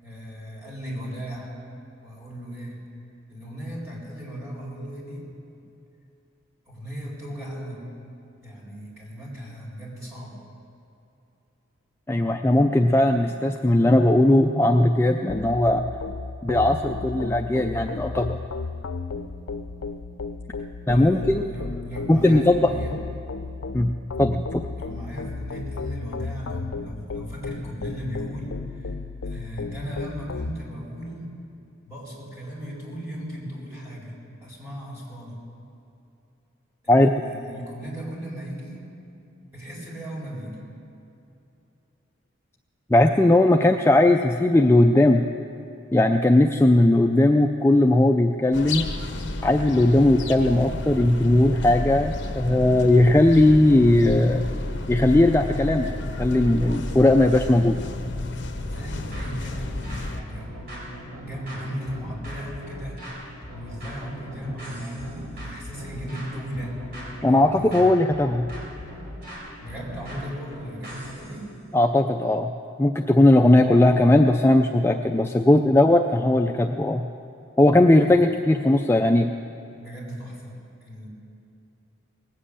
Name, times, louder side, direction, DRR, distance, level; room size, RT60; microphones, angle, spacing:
voice 1, 0.0-1.5 2.0-2.8 3.3-5.3 6.7-7.8 8.4-10.4 20.9-22.9 24.7-29.0 29.2-31.3 31.9-35.4 36.8-38.8 39.5-40.6 58.5-59.8 60.1-60.5 61.2-63.1 63.5-66.8 67.3-67.9 69.6-71.5 78.0-78.3 79.5-80.5 80.8-81.1, equal, 15° right, -5 dB, 4.2 m, -36 dB
voice 2, 12.1-15.9 16.4-18.4 20.9-21.4 22.1-22.7 23.7-23.9 24.2-24.6 36.9-37.1 42.9-45.2 45.9-48.8 49.4-54.4 54.9-55.9 56.2-57.8 67.2-68.5 71.7-72.5 72.8-77.1 77.6-79.3, left 1 dB, 10° left, 4 dB, 0.3 m, -18 dB
sound 1, 15.3-30.5, left 4 dB, 80° left, 0.6 m, -34 dB
sound 2, 48.5-60.2, left 1 dB, 60° left, 1.1 m, -31 dB
sound 3, 58.7-71.4, equal, 50° right, 4.7 m, -39 dB
19.0 x 7.5 x 8.6 m, 2.8 s
head